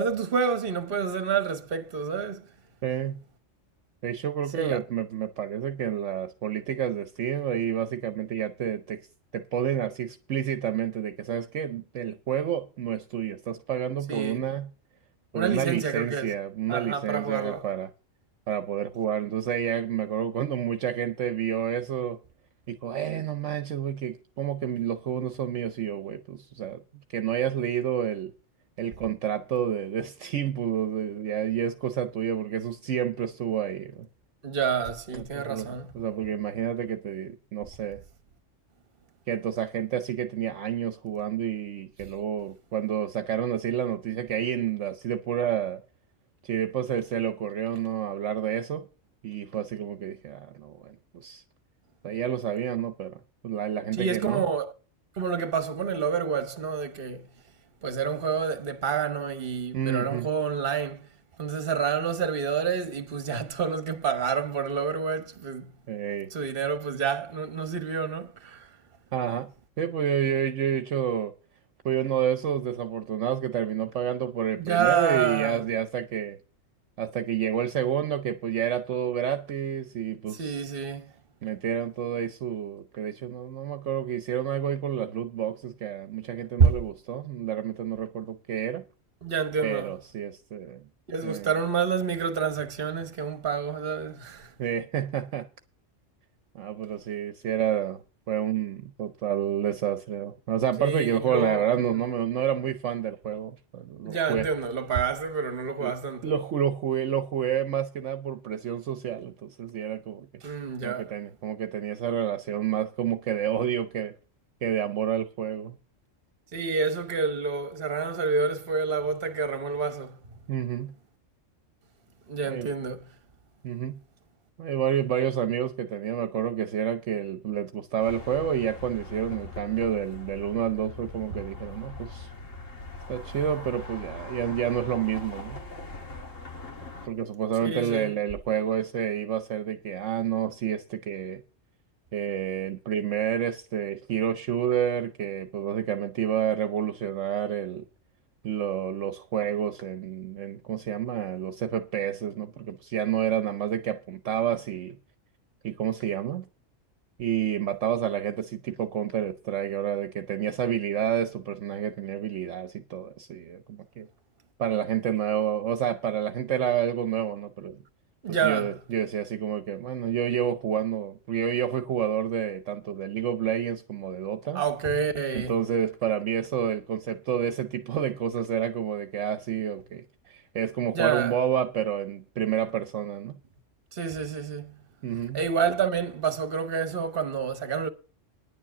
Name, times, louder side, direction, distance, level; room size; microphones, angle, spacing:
voice 1, 0.0-2.4 4.6-4.8 14.1-14.4 15.3-16.3 16.7-17.7 34.4-35.9 54.0-54.7 55.2-57.2 57.8-61.1 61.4-65.7 66.3-68.7 74.6-75.6 80.4-81.1 86.6-86.7 89.2-90.0 91.1-94.5 100.8-101.8 104.0-106.3 110.4-111.1 116.5-120.2 122.3-123.1 137.6-138.1 168.2-168.7 174.5-175.5 180.9-181.4 183.9-184.8 185.3-187.9, right 6 dB, 50° right, 1.2 m, -28 dB
voice 2, 2.8-3.2 4.0-9.0 9.3-14.7 15.3-17.9 18.5-22.2 22.7-26.8 27.1-28.3 28.8-34.1 35.1-38.0 39.3-45.8 46.4-48.9 49.2-51.4 52.0-53.2 53.4-54.4 59.7-60.3 65.9-66.3 69.1-69.5 69.8-71.3 71.8-76.4 77.0-80.7 81.4-88.8 89.6-90.8 91.2-91.6 94.6-95.5 96.5-98.0 98.3-104.5 105.8-105.9 106.2-110.3 110.8-114.1 114.6-115.8 120.5-120.9 122.4-122.7 123.6-124.0 124.6-132.3 133.1-135.6 137.0-141.4 142.1-147.8 148.4-155.0 155.6-156.4 157.2-164.1 164.6-167.8 168.3-174.6 175.3-183.4 185.0-185.4, right 10 dB, 70° right, 1.0 m, -29 dB
sound 1, 128.0-137.1, left 2 dB, 75° left, 2.3 m, -41 dB
10.0 x 7.3 x 6.7 m
omnidirectional pair, 1.3 m